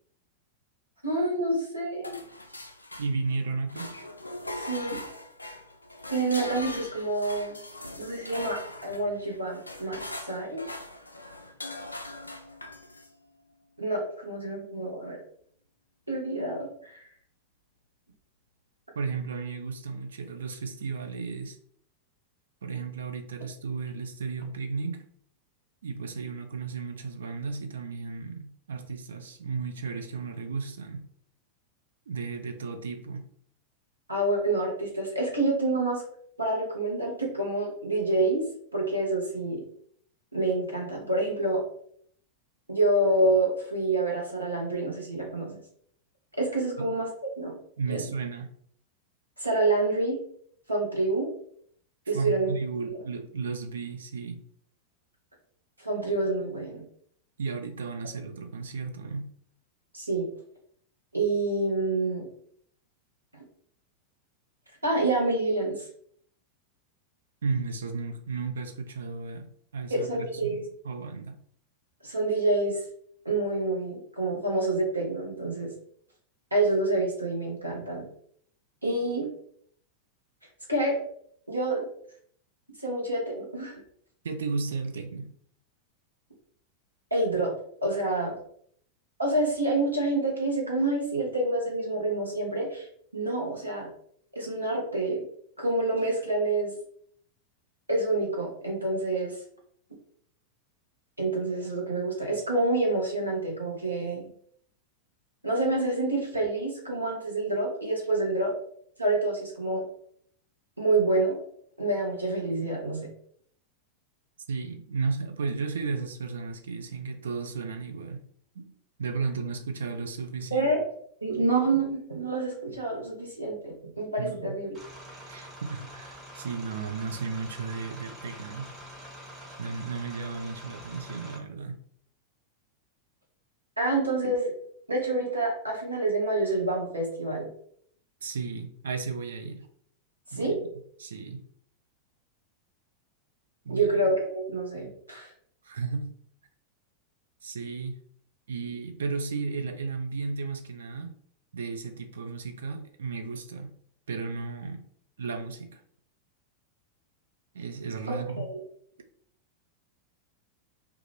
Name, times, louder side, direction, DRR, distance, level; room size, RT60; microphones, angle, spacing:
voice 1, 1.0-2.2 4.5-5.0 6.1-7.6 8.0-10.6 13.8-15.2 16.1-17.0 34.1-36.0 36.4-38.4 38.7-39.6 40.3-41.6 42.7-45.6 46.4-47.1 47.4-47.5 47.9-48.0 49.4-50.2 50.7-51.3 52.1-52.6 52.9-53.0 55.8-56.8 59.9-60.3 61.1-62.3 64.8-65.9 69.9-70.6 72.0-72.8 73.2-75.7 76.5-78.1 78.8-79.3 80.7-81.0 81.5-81.9 82.8-83.8 87.1-87.5 87.8-88.4 89.2-92.9 93.1-93.9 94.3-95.2 95.6-96.7 97.9-99.4 101.2-104.2 105.4-108.5 109.0-109.8 110.8-111.4 111.8-113.1 120.5-120.8 121.2-124.7 133.8-134.5 134.9-137.5 140.4-140.6 143.7-145.3 158.1-158.4, right 2 dB, 85° right, -2 dB, 0.9 m, -27 dB
sound 1, 2.0-3.4 3.7-13.1, left 1 dB, 80° left, 0.3 m, -41 dB
voice 2, 3.0-4.0 18.9-21.6 22.6-25.0 25.8-31.0 32.1-33.2 46.8-46.9 47.8-48.5 52.1-54.4 57.4-59.3 67.4-71.3 84.2-85.3 114.5-118.2 118.5-118.7 119.0-120.7 124.2-124.6 125.3-128.7 129.6-131.8 138.2-139.7 140.3-140.6 141.0-141.4 143.6-144.0 145.6-146.2 147.4-148.0 148.5-151.2 151.5-153.7 154.1-154.8 155.2-155.8 157.5-158.5, right 4 dB, 65° right, 6 dB, 0.4 m, -34 dB
sound 2, 124.7-131.4, equal, 20° right, 1.3 m, -46 dB
2.4 x 2.3 x 3.2 m, 0.63 s
figure-of-eight pair, 90°, 0 cm